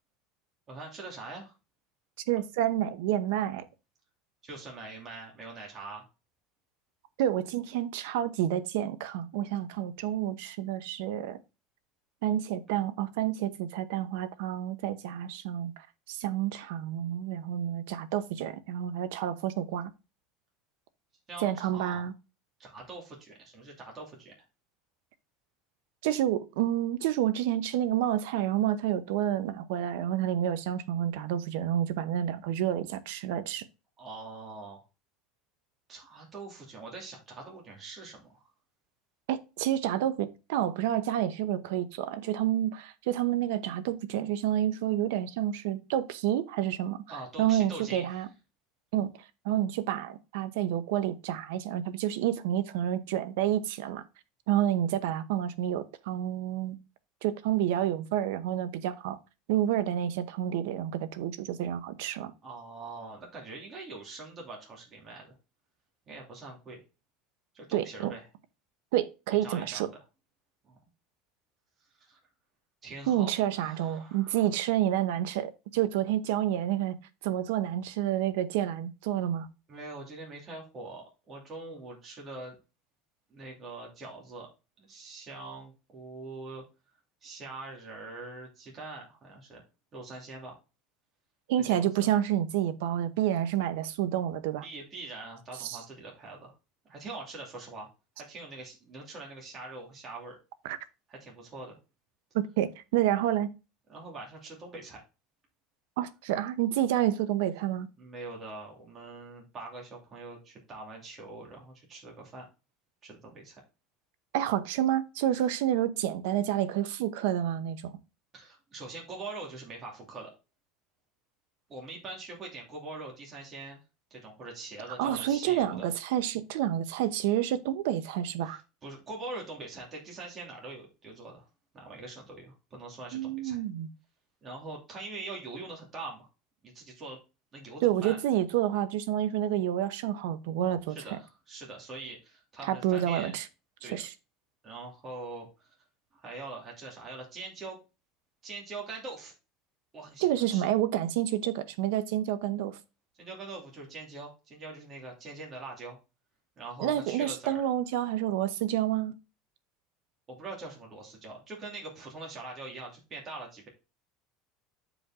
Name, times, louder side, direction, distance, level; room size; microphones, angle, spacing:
voice 1, 0.7-1.5 4.4-6.0 21.3-22.1 22.6-24.3 34.0-34.8 35.9-38.5 47.1-48.2 62.4-65.3 66.1-66.8 67.5-68.3 69.4-69.9 70.7-70.8 72.0-72.2 72.8-74.4 79.7-82.6 83.3-84.5 84.8-86.6 87.2-89.6 89.9-90.6 91.7-92.1 94.6-96.6 96.8-97.9 98.2-100.4 101.1-101.8 103.9-105.0 108.0-112.5 113.0-113.6 118.3-120.3 121.7-123.8 124.1-125.9 128.4-131.5 131.7-133.6 134.4-136.3 136.6-137.2 137.5-138.2 140.9-143.4 143.8-144.0 144.6-145.8 146.1-147.8 148.4-149.3 149.9-150.7 153.2-156.0 156.6-157.6 160.3-163.7, right 3 dB, 25° right, 2.6 m, -43 dB
voice 2, 2.3-3.7 7.2-11.4 12.2-19.9 21.4-22.1 26.0-33.7 39.3-47.0 47.4-48.3 48.9-49.1 49.4-54.0 54.5-56.8 57.2-59.2 59.5-62.3 67.7-68.1 68.9-69.9 73.1-77.0 77.2-79.5 91.5-94.6 95.6-95.8 100.6-100.8 102.6-103.5 106.0-107.9 114.3-117.9 125.0-128.6 133.1-133.9 137.8-141.2 142.6-143.4 143.8-144.1 150.2-152.8 156.8-159.1, right 12 dB, 80° right, 0.8 m, -29 dB
8.6 x 5.1 x 3.6 m
cardioid pair, 165°, 0 cm